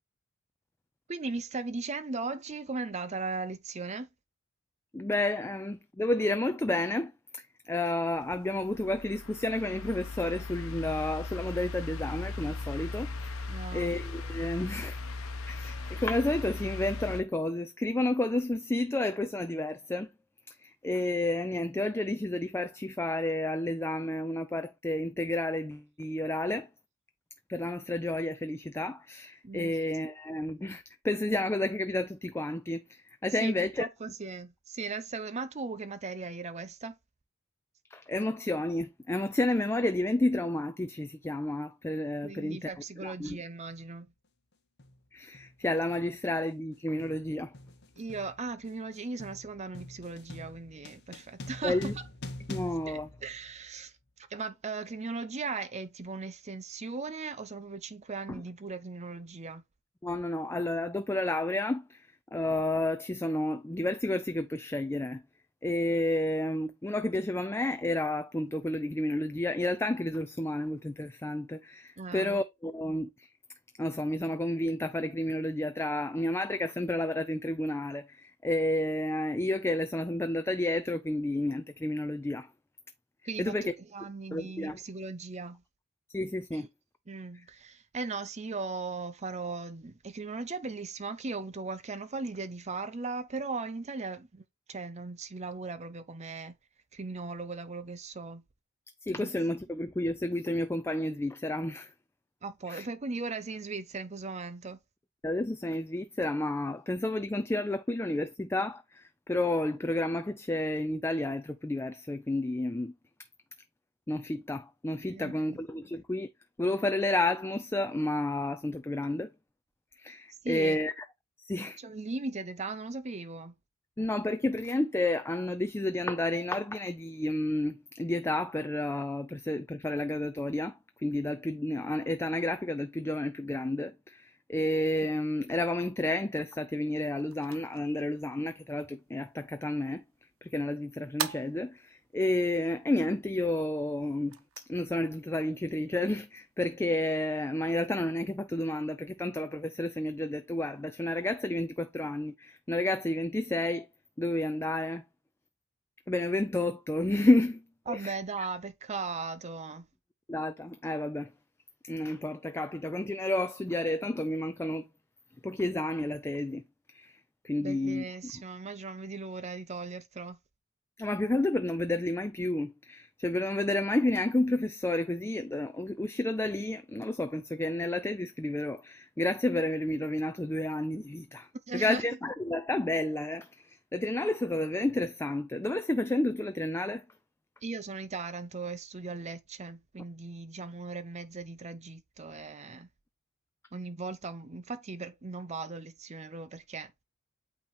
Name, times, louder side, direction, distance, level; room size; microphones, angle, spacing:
voice 1, 1.1-4.1 13.5-14.0 29.4-29.7 33.4-37.0 42.2-44.1 48.0-51.9 52.9-59.6 72.0-72.4 83.3-85.6 86.5-86.7 87.1-96.5 96.9-98.4 99.1-99.3 102.4-104.8 115.1-115.6 120.4-120.8 121.8-123.5 157.9-159.9 167.6-170.4 181.7-182.0 187.6-192.9 193.7-196.9, right 4 dB, 35° right, 0.6 m, -38 dB
voice 2, 4.9-15.0 15.5-20.1 20.5-26.7 27.5-33.9 37.9-42.7 43.0-43.4 45.1-47.5 51.6-51.9 52.5-53.1 58.3-58.4 60.0-65.2 65.6-73.3 73.8-82.5 83.4-83.7 84.3-84.8 86.1-86.7 87.3-87.4 99.0-101.9 102.7-102.9 105.2-112.9 114.1-116.3 116.6-119.3 120.0-121.1 121.4-121.8 124.0-140.0 140.4-153.9 154.2-155.0 156.1-158.5 160.3-161.3 161.8-164.8 165.4-166.6 166.9-167.2 167.4-168.0 171.0-187.0, left 1 dB, 10° left, 0.4 m, -31 dB
sound 1, 8.2-17.2, left 3 dB, 85° left, 0.9 m, -38 dB
sound 2, 43.7-43.9 44.8-45.1 45.3-53.9, left 1 dB, 55° left, 1.0 m, -46 dB
sound 3, 136.8-146.6, right 8 dB, 80° right, 0.9 m, -45 dB
8.6 x 3.0 x 4.1 m
head